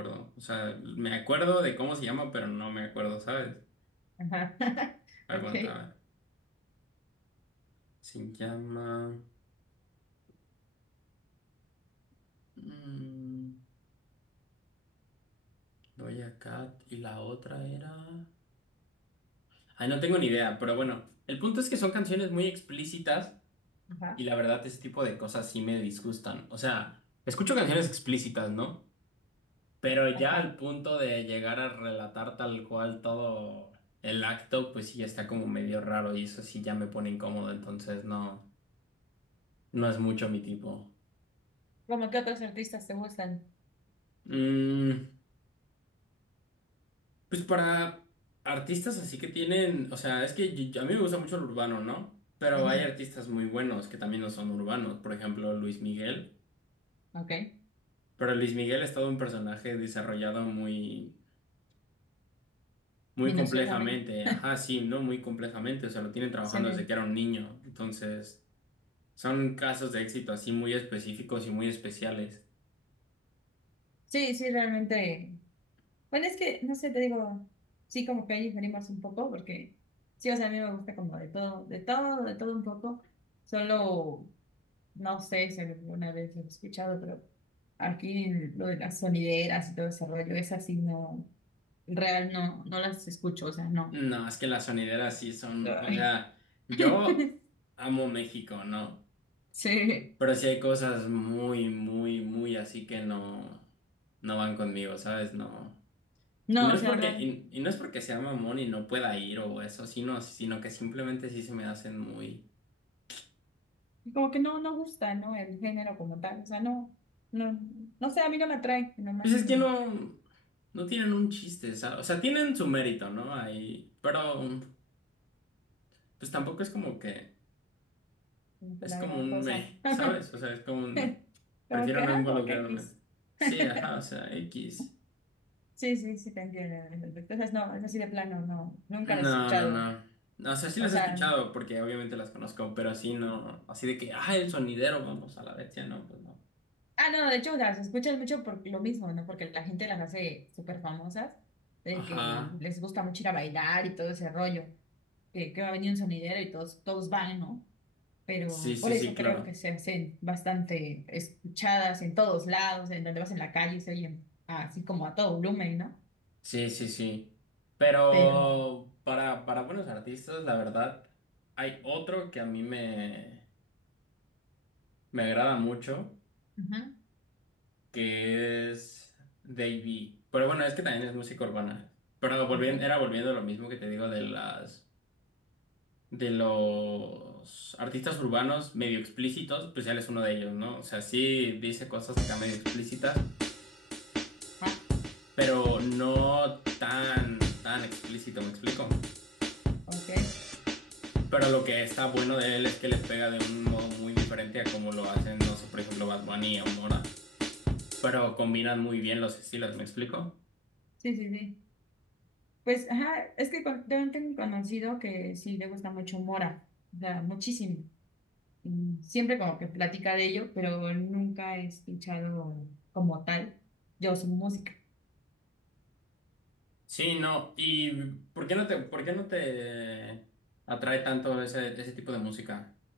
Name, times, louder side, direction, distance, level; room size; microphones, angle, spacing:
voice 1, 0.0-3.6 5.3-5.8 8.1-9.2 12.6-13.6 16.0-18.2 19.8-21.0 21.3-23.3 24.2-26.9 27.3-28.7 29.8-33.7 34.0-38.4 39.7-40.8 44.3-45.1 47.3-48.0 48.4-52.1 52.4-56.3 58.2-61.1 63.2-68.3 69.2-72.4 93.9-96.2 96.7-97.2 97.8-99.0 100.2-103.6 104.2-105.7 106.6-112.4 113.1-113.2 119.2-120.2 120.7-124.7 126.2-127.2 128.8-129.7 130.0-131.1 131.7-132.8 133.5-134.8 139.1-140.0 140.4-146.3 151.9-152.5 158.5-159.5 166.4-167.3 167.8-171.0 171.6-173.4 175.1-176.1 177.9-179.1 179.4-181.8 182.2-184.8 186.1-193.2 195.4-199.0 201.3-207.1 208.0-210.3 226.9-230.2 230.7-232.7, left 1 dB, 80° left, 2.0 m, -32 dB
voice 2, 4.2-5.7 23.9-24.2 30.2-30.4 41.9-43.4 52.5-52.8 57.1-57.5 63.2-63.9 64.2-64.4 66.5-66.9 74.1-75.4 76.1-77.4 77.9-79.7 80.2-83.0 83.5-84.3 84.9-87.2 87.8-91.2 91.9-93.9 95.6-96.0 96.7-97.3 99.6-100.1 106.5-107.3 114.0-116.9 117.3-119.6 128.6-130.2 131.0-131.1 131.7-132.8 133.4-133.9 135.8-139.8 140.8-141.3 147.0-151.3 151.8-154.7 155.3-157.6 158.3-164.2 164.5-165.9 168.1-168.5 176.6-176.9 182.5-182.8 194.6-194.8 199.9-200.3 211.0-211.5 212.7-216.5 216.9-217.8 218.6-223.5 224.0-224.7, left 1 dB, 30° left, 1.2 m, -32 dB
Dnb Drumloop, 192.2-193.7 193.9-195.1 195.4-196.3 196.7-198.1 198.4-203.1 203.4-204.4 204.7-206.0 206.4-208.1, right 1 dB, ahead, 0.7 m, -33 dB
9.0 x 6.0 x 4.8 m
head